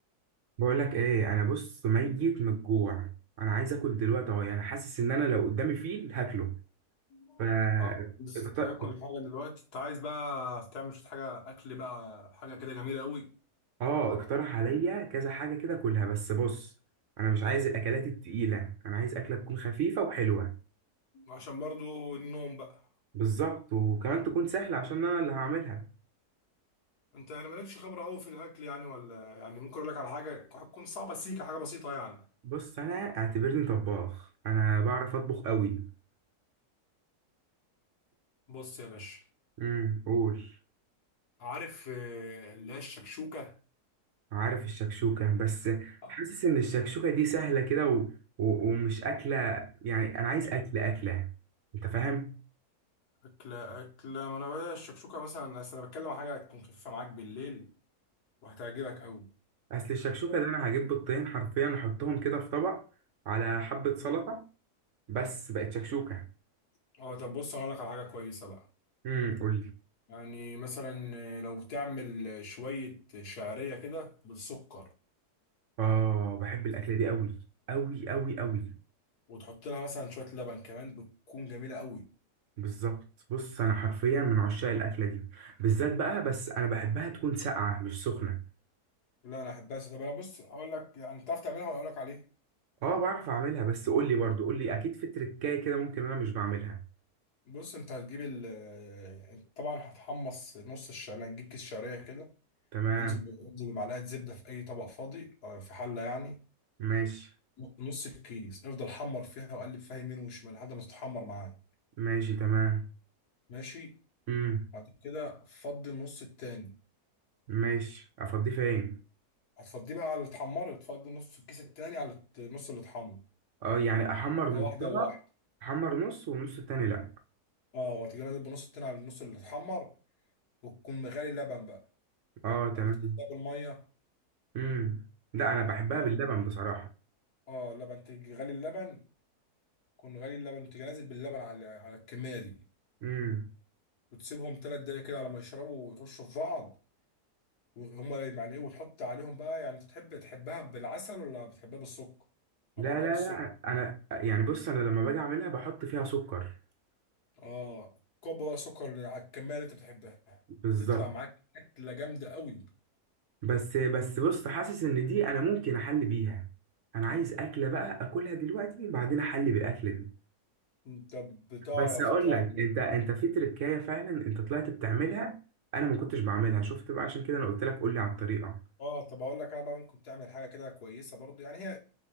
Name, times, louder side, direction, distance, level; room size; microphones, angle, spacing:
voice 1, 0.6-3.1 3.4-6.5 7.4-8.1 8.3-9.0 13.8-16.7 17.2-20.5 23.1-25.9 32.5-35.9 39.6-40.6 44.3-48.1 48.4-51.3 51.7-52.4 59.7-62.8 63.3-64.4 65.1-66.2 69.0-69.7 75.8-77.4 77.7-78.7 82.6-83.0 83.3-88.4 92.8-96.8 102.7-103.2 106.8-107.3 112.0-112.9 114.3-114.7 117.5-119.0 123.6-125.1 125.6-127.1 132.4-133.2 134.5-135.0 135.3-136.9 143.0-143.5 152.8-156.5 160.6-161.0 163.4-166.4 166.9-170.1 171.8-175.4 175.7-178.6, right 6 dB, 60° right, 0.9 m, -30 dB
voice 2, 7.1-7.4 7.8-7.9 8.2-13.3 21.1-22.8 27.1-32.3 38.5-39.3 41.4-43.6 46.0-46.1 53.2-57.7 58.4-59.3 60.3-60.4 64.0-64.2 67.0-68.7 70.1-74.9 79.3-82.1 89.2-92.2 97.4-102.3 103.0-106.4 107.6-111.5 113.5-114.0 114.7-116.7 119.6-123.2 124.5-125.2 127.7-129.9 130.6-131.8 132.7-132.9 133.2-133.9 135.9-136.1 137.5-139.0 140.0-142.6 144.1-146.8 147.8-152.2 152.8-153.3 153.7-153.8 157.4-157.9 158.2-160.4 160.8-161.3 161.5-162.7 170.8-172.6 178.8-181.8, left 3 dB, 85° left, 1.7 m, -40 dB
3.6 x 2.9 x 3.3 m
omnidirectional pair, 1.7 m